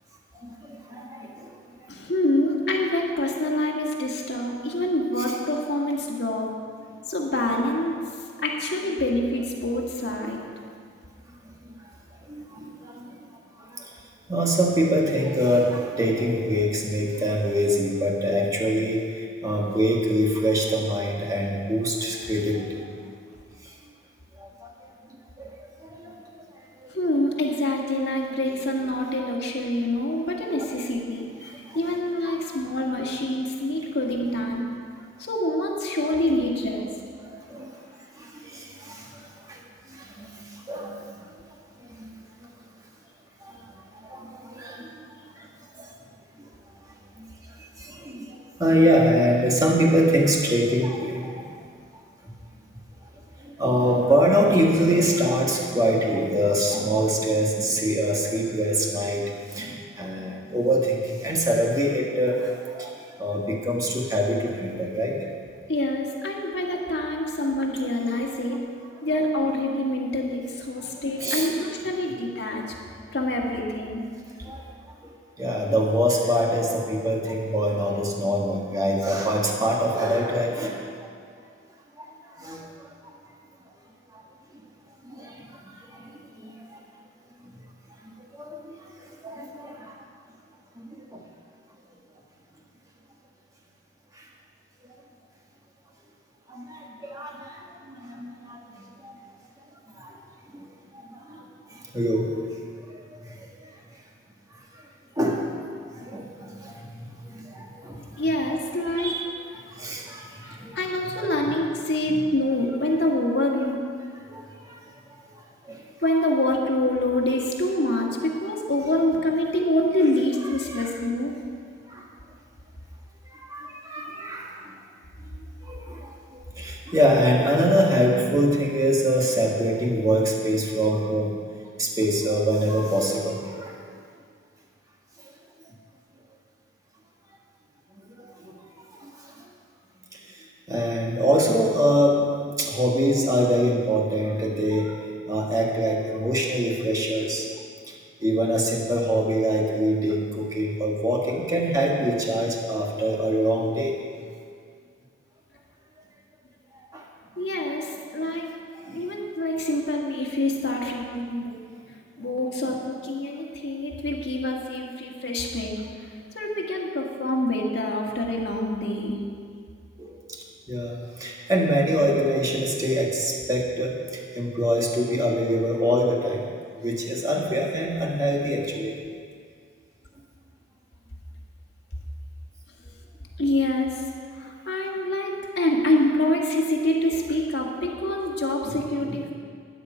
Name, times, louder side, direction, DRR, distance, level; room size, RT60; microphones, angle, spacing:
voice 1, 0.4-1.5 10.2-10.3 12.3-13.2 13.6-13.8 14.3-22.9 24.4-24.5 25.4-25.5 25.8-26.1 26.8-26.9 31.4-31.8 32.3-32.4 37.3-37.7 38.2-39.6 39.9-41.1 42.0-42.1 43.4-43.6 44.0-45.0 45.4-45.5 45.8-45.9 47.2-47.3 47.8-51.5 53.4-59.3 59.5-62.9 63.2-65.2 70.8-70.9 71.2-71.5 74.4-74.6 75.4-80.9 82.0-82.1 82.4-82.7 85.0-85.4 85.6-86.0 86.4-86.5 88.4-88.7 89.2-89.9 90.8-91.2 96.5-97.6 97.9-98.6 99.0-99.1 100.0-100.2 100.5-100.6 100.9-101.4 101.7-102.3 103.1-103.5 105.2-105.4 105.9-108.0 109.0-109.2 109.7-110.8 114.3-114.8 115.7-115.8 120.7-120.9 121.9-122.0 123.3-124.8 125.6-131.3 131.8-133.8 138.2-138.6 140.4-142.3 142.6-145.0 145.3-147.4 148.2-153.9 156.9-157.0 158.8-159.0 161.3-161.4 170.0-170.2 170.7-176.4 176.8-178.9 188.6-189.1, equal, 20° right, -1 dB, 1.5 m, -24 dB
voice 2, 1.9-6.5 7.1-8.0 8.4-10.4 26.9-34.6 35.2-36.9 65.7-68.6 69.0-72.6 73.1-74.0 108.2-109.2 110.8-113.8 116.0-121.4 157.4-158.5 158.9-161.5 162.2-169.2 183.4-184.1 184.3-189.3, left 1 dB, 65° left, -1 dB, 1.7 m, -26 dB
12.5 x 9.9 x 5.0 m, 2.1 s
head